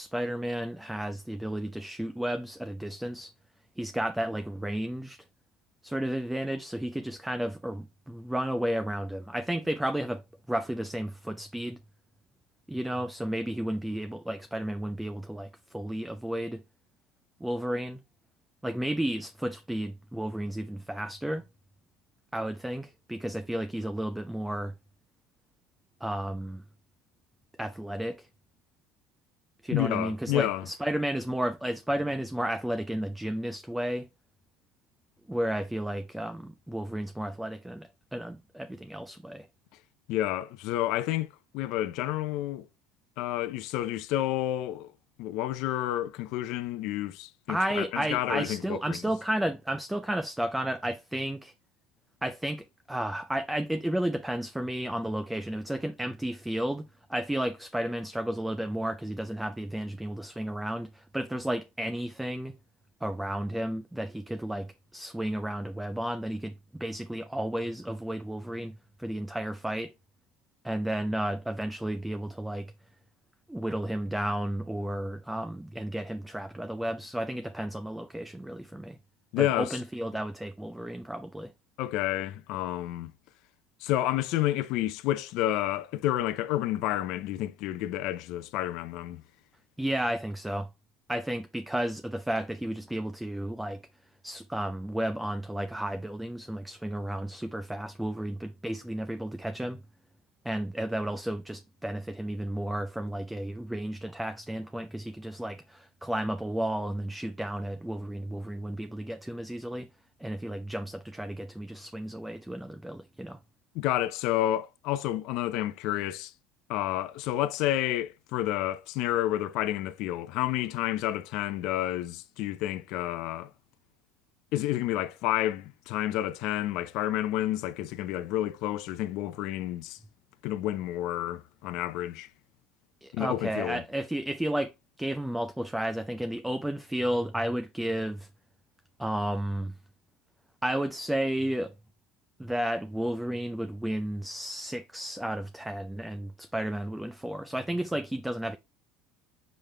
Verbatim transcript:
Spider-Man has the ability to shoot webs at a distance, he's got that like ranged sort of advantage, so he could just kind of run away around him. I think they probably have a roughly the same foot speed, you know, so maybe he wouldn't be able, like Spider-Man wouldn't be able to like fully avoid Wolverine. Like maybe his foot speed Wolverine's even faster, I would think, because I feel like he's a little bit more um athletic, if you know yeah, what I mean, because yeah. like Spider-Man is more like Spider-Man is more athletic in the gymnast way, where I feel like um Wolverine's more athletic in an, in an everything else way. Yeah, so I think we have a general uh you so you still what was your conclusion? You I I, I still I'm still kind of I'm still kind of stuck on it. I think I think uh I, I it, it really depends for me on the location. If it's like an empty field, I feel like Spider-Man struggles a little bit more because he doesn't have the advantage of being able to swing around. But if there's like anything around him that he could like swing around a web on, then he could basically always avoid Wolverine for the entire fight, and then uh, eventually be able to like whittle him down or um and get him trapped by the webs. So I think it depends on the location really for me. Like yeah, open field, I would take Wolverine probably. Okay. Um so I'm assuming if we switched the if they were in like an urban environment, do you think you would give the edge to Spider-Man then? Yeah, I think so. I think because of the fact that he would just be able to like um web onto like high buildings and like swing around super fast, Wolverine but basically never able to catch him. And that would also just benefit him even more from like a ranged attack standpoint, because he could just like climb up a wall and then shoot down at Wolverine. Wolverine wouldn't be able to get to him as easily. And if he like jumps up to try to get to him, he just swings away to another building, you know? Got it. So also another thing I'm curious. Uh, so let's say for the scenario where they're fighting in the field, how many times out of ten does, do you think, uh, Is it, is it going to be like five times out of ten, like Spider-Man wins? Like, is it going to be like really close, or do you think Wolverine's going to win more on average? Okay, if you if you like gave him multiple tries, I think in the open field I would give, um, I would say that Wolverine would win six out of ten, and Spider-Man would win four. So I think it's like he doesn't have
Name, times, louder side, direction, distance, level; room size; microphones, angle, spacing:
voice 1, 0.0-3.3 3.8-5.2 5.8-10.2 10.5-11.8 12.7-16.6 17.4-18.0 18.6-21.4 22.3-24.7 26.0-26.6 27.6-28.3 29.6-34.1 35.3-39.5 47.5-51.5 52.2-62.5 63.0-69.9 70.6-72.7 73.5-79.0 79.4-81.5 89.8-90.7 91.1-93.8 94.2-99.8 100.4-109.9 110.2-113.4 133.0-134.7 135.0-138.3 139.0-139.7 140.6-141.7 142.4-148.6, right 1 dB, 5° right, 0.4 m, -32 dB
voice 2, 29.7-30.7 40.1-41.3 41.5-42.7 43.2-44.9 45.2-49.0 79.3-79.8 81.8-83.1 83.8-89.2 113.7-116.3 116.7-123.5 124.5-130.0 130.4-132.3 133.1-133.8, left 14 dB, 65° left, 0.6 m, -30 dB
5.6 x 5.2 x 3.3 m
cardioid pair, 135°, 0 cm